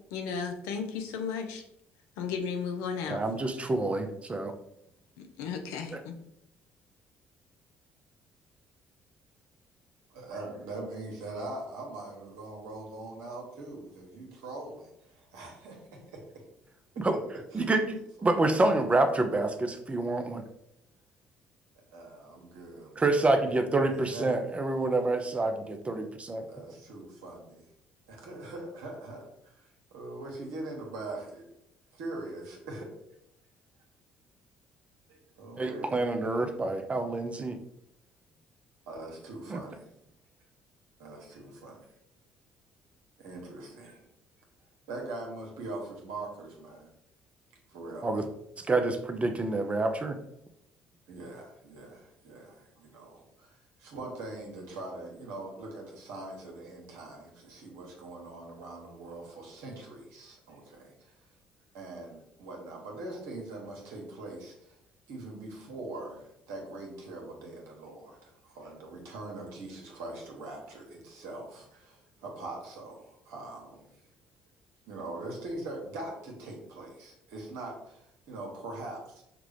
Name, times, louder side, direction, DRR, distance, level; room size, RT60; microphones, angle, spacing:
voice 1, 0.1-1.6 2.2-3.2 5.2-6.1, left 6 dB, 80° left, 6 dB, 0.6 m, -34 dB
voice 2, 3.1-4.5 17.0-17.2 17.5-20.4 23.0-26.5 35.6-37.6 39.5-39.6 48.0-48.2 48.6-50.2, right 2 dB, 25° right, 7 dB, 0.7 m, -27 dB
voice 3, 10.1-16.0 17.1-17.2 17.5-17.7 18.3-18.6 21.9-23.3 23.9-24.4 26.5-27.6 28.1-31.4 31.9-32.9 35.1-35.9 38.9-39.9 41.0-41.9 43.2-44.0 44.9-46.9 47.7-48.1 51.1-61.1 61.7-64.8 65.1-74.0 74.9-79.2, right 2 dB, 80° right, 0 dB, 1.2 m, -42 dB
5.9 x 2.4 x 3.3 m, 0.78 s
hypercardioid pair, 60°, 5 cm